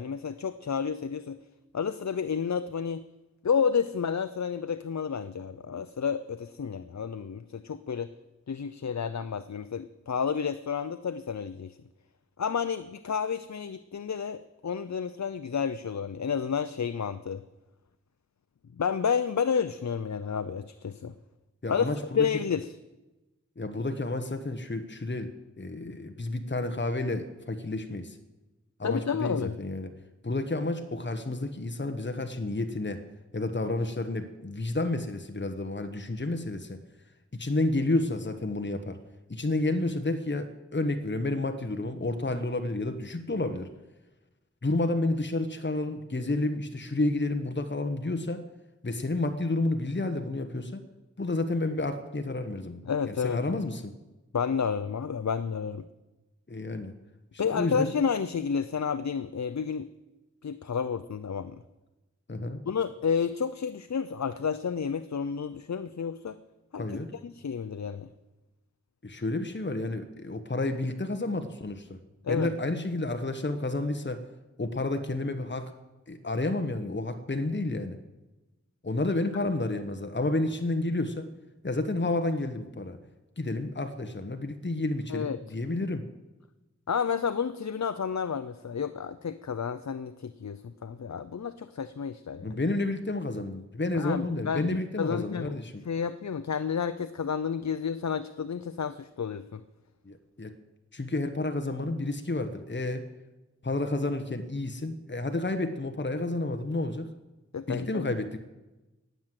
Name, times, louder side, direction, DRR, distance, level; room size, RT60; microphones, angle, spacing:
voice 1, 0.0-1.4 1.7-3.0 3.4-8.1 8.5-11.8 12.4-17.4 18.8-21.1 21.7-22.7 28.8-29.6 52.9-53.6 54.3-55.9 57.4-59.9 60.4-61.6 62.7-66.4 66.7-66.9 67.2-68.1 72.2-72.5 85.1-85.4 86.9-92.6 93.9-95.5 95.9-99.6 107.5-108.1, left 6 dB, 70° left, 12 dB, 0.6 m, -30 dB
voice 2, 21.6-22.3 23.6-28.2 28.8-29.9 30.2-33.0 33.3-36.8 37.3-39.0 39.3-43.7 44.6-48.5 48.8-50.8 51.2-53.9 56.5-56.9 57.5-57.9 62.3-62.6 66.8-67.1 69.0-72.0 72.3-74.2 74.6-75.7 76.1-78.0 78.8-81.3 81.6-83.0 83.4-86.0 92.4-95.8 100.0-100.5 100.9-103.0 103.6-107.1 107.7-108.4, left 2 dB, 40° left, 7 dB, 1.1 m, -30 dB
19.0 x 7.9 x 7.6 m, 1.1 s
wide cardioid pair, 50°, 29 cm